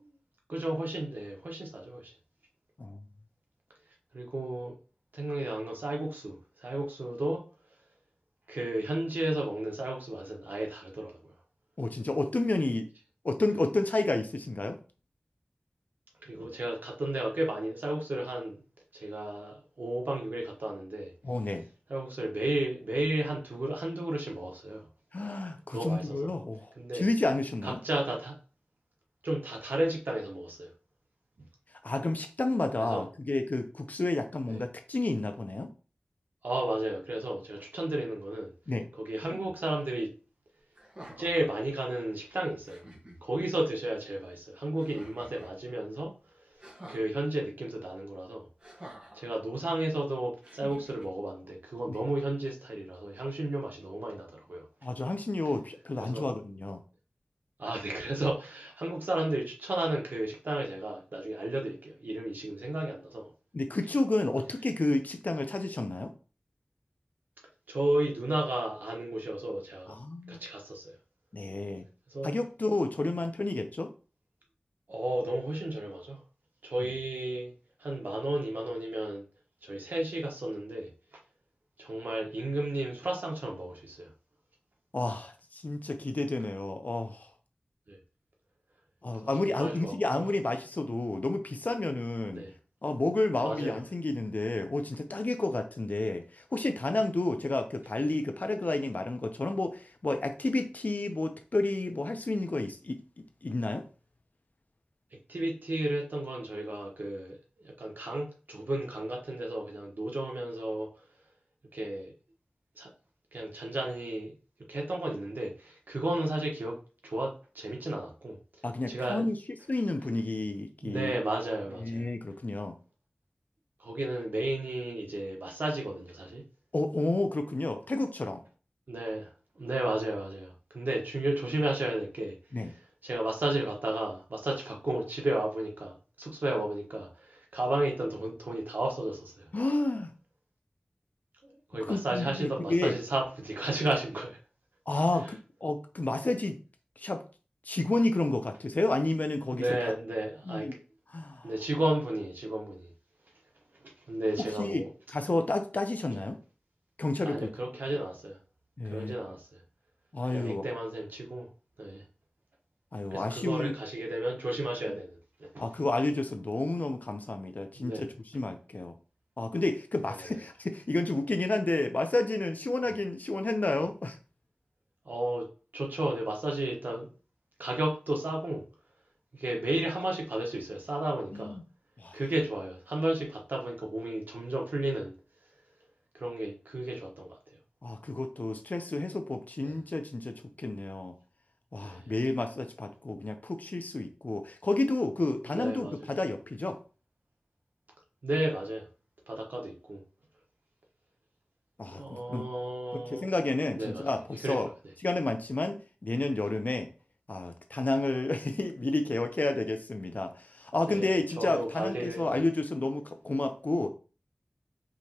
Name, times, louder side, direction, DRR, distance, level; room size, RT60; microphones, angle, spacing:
voice 1, 0.5-2.1 4.1-4.7 5.1-7.4 8.5-11.2 16.2-18.6 18.9-21.1 21.9-24.8 25.7-26.3 26.8-27.1 27.6-28.4 29.2-30.7 32.8-33.0 34.5-34.6 36.4-38.5 39.0-40.1 41.2-42.9 43.2-46.1 46.9-48.5 49.1-54.6 56.0-56.3 57.6-63.3 67.7-70.0 70.3-70.9 72.1-72.4 74.9-76.2 76.6-77.5 77.8-79.2 79.6-80.9 81.8-84.1 87.9-88.0 89.4-90.3 92.3-92.5 93.4-93.8 105.3-107.4 107.6-110.9 111.7-112.1 112.8-112.9 113.3-114.3 114.7-116.7 117.0-118.4 118.9-119.2 120.8-122.1 123.8-126.4 128.9-129.3 129.6-132.3 133.0-139.5 141.4-144.4 149.5-150.8 151.4-152.9 154.1-154.9 156.1-156.2 157.2-158.4 158.9-159.6 160.3-161.5 161.8-162.0 163.1-165.5 167.7-168.0 170.0-170.2 175.0-175.5 175.7-177.1 177.6-178.6 179.3-181.6 182.1-185.1 186.1-187.4 189.6-189.7 191.8-192.0 195.5-196.1 198.2-198.8 199.3-200.0 201.9-203.3 203.7-204.1 204.4-204.7 210.9-212.4, right 1 dB, 90° right, 1 dB, 1.0 m, -33 dB
voice 2, 11.8-12.9 13.2-14.8 21.2-21.7 25.1-27.8 31.8-35.7 38.7-38.9 51.9-52.0 54.8-56.8 63.5-66.1 69.9-70.4 71.3-71.9 72.2-73.9 84.9-87.3 89.0-92.4 92.8-103.0 103.4-103.9 118.6-119.4 119.7-121.1 121.8-122.8 126.7-128.4 132.5-132.7 139.5-140.1 141.7-142.9 144.9-146.6 147.0-147.2 147.7-149.8 150.5-150.8 151.1-151.5 154.6-154.8 155.1-156.4 157.0-157.5 158.8-159.1 160.1-160.7 162.9-163.7 165.6-168.1 168.3-168.9 169.4-174.2 181.3-181.6 182.0-182.2 187.8-191.1 191.7-196.8 201.8-202.4 202.9-204.7 205.0-206.9 207.3-213.9, left 2 dB, 60° left, 7 dB, 0.6 m, -31 dB
sound 1, 39.2-39.5 40.7-41.6 42.3-42.4 42.6-43.2 44.8-45.6 46.6-47.0 48.6-49.3 50.4-51.1, right 1 dB, 35° right, 1.2 m, -48 dB
4.9 x 2.9 x 2.8 m, 0.36 s
wide cardioid pair, 60°, 3 cm